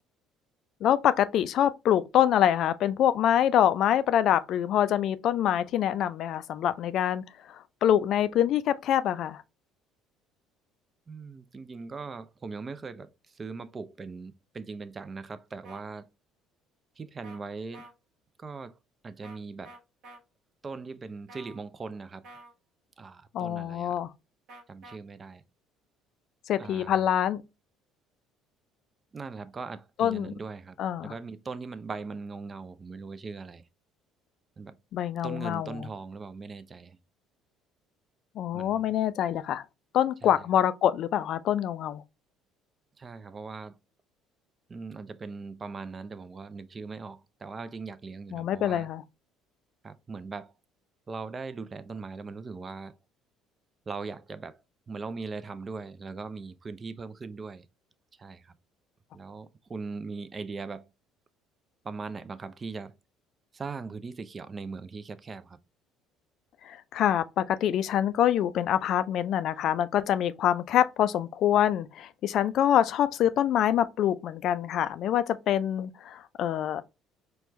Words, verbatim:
แล้วปกติชอบปลูกต้นอะไรคะ? เป็นพวกไม้ดอก ไม้ประดับ หรือพอจะมีต้นไม้ที่แนะนำไหมคะ? สำหรับในการปลูกในพื้นที่แคบ ๆ อะค่ะ อืม จริง ๆ ก็ผมยังไม่เคยแบบซื้อมาปลูกเป็น เป็นจริงเป็นจังนะครับ แต่ว่าที่ แพลน ไว้ ก็อาจจะมีแบบต้นที่เป็นสิริมงคลน่ะครับ อ่า อ๋อ ต้นอะไรอะ จำชื่อไม่ได้ เศรษอ่ฐีพันา ล้าน นั่นแหละครับ ก็อาจตม้ีน อันนั้นด้วยครับ เออ แล้วก็มีต้นที่มันใบมันเงา ๆ ผมไม่รู้ว่าชื่ออะไร มันแบบใบเต้นเงินงา ต้นทๆ องหรือเปล่าไม่แน่ใจ อ๋อ มัน ไม่แน่ใจเลยค่ะ ต้นใชก่วักครับ มรกตหรือเปล่าคะ? ต้นเงา ๆ ใช่ครับ เพราะว่า อืม อาจจะเป็นประมาณนั้น แต่ผมก็นึกชื่อไม่ออก แต่ว่าเอาจริงอยากเลี้ยงอยู่อ๋อ นะ ไเมพ่ราะวเป็น่า ไรค่ะ ครับ เหมือนแบบเราได้ดูแลต้นไม้แล้วมันรู้สึกว่า เราอยากจะแบบ เหมือนเรามีอะไรทำด้วย แล้วก็มีพื้นที่เพิ่มขึ้นด้วย ใช่ครับ แล้วคุณมีไอเดียแบบประมาณไหนบ้างครับ? ที่จะสร้างพื้นที่สีเขียวในเมืองที่แคบ ๆ ครับ ค่ะ ปกติดิฉันก็อยู่เป็นอะพาร์ตเมนต์อะนะคะ มันก็จะมีความแคบพอสมควร ดิฉันก็ชอบซื้อต้นไม้มาปลูกเหมือนกันค่ะ ไม่ว่าจะเป็น เอ่อ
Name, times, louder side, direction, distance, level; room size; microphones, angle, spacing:
voice 1, 0.8-9.4 23.3-24.1 26.5-27.4 30.0-30.3 30.8-31.1 34.9-35.9 38.4-39.6 39.9-42.0 48.3-49.0 66.6-76.8, left 10 dB, 60° left, 0.3 m, -25 dB
voice 2, 11.1-16.1 17.0-17.9 18.4-18.8 19.0-19.8 20.6-22.2 23.0-24.0 24.7-25.4 26.6-27.1 29.1-33.7 34.6-34.8 35.2-37.0 38.5-38.9 40.2-40.5 43.0-43.8 44.7-48.9 49.8-50.5 51.1-53.0 53.9-57.7 58.1-58.5 59.1-60.9 61.8-63.0 63.5-65.6, right 4 dB, 35° right, 0.4 m, -40 dB
sound 1, 15.6-15.8 17.2-17.4 17.7-17.9 19.2-19.4 19.6-20.2 21.3-21.6 22.2-22.5 24.5-25.0, right 2 dB, 65° right, 1.2 m, -48 dB
4.4 x 2.2 x 3.0 m
hypercardioid pair, 65°, 0 cm